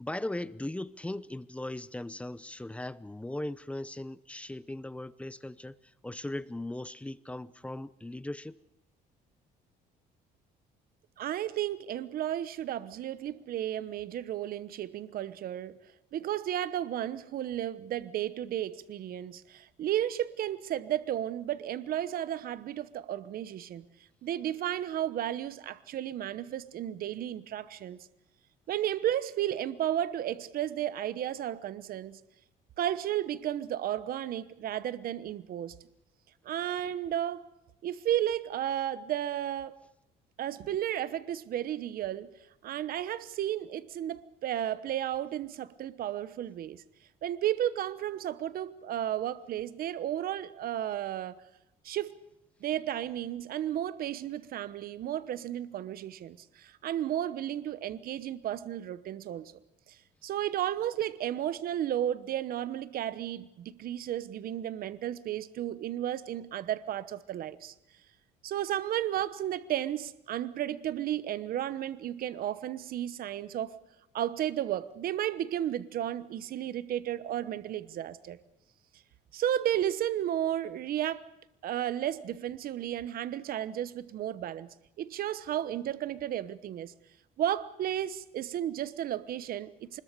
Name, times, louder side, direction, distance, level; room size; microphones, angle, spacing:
voice 1, 0.0-8.6, left 1 dB, 5° left, 0.8 m, -38 dB
voice 2, 11.2-15.8 16.1-23.8 24.2-28.1 28.7-32.2 32.8-35.8 36.4-37.5 37.8-39.8 40.4-42.3 42.6-46.8 47.2-51.4 51.8-52.2 52.6-59.5 59.9-67.7 68.4-73.8 74.1-78.4 79.3-81.2 81.6-84.7 85.0-86.9 87.4-90.0, right 11 dB, 60° right, 1.1 m, -33 dB
25.0 x 21.0 x 6.8 m
cardioid pair, 110°, 17 cm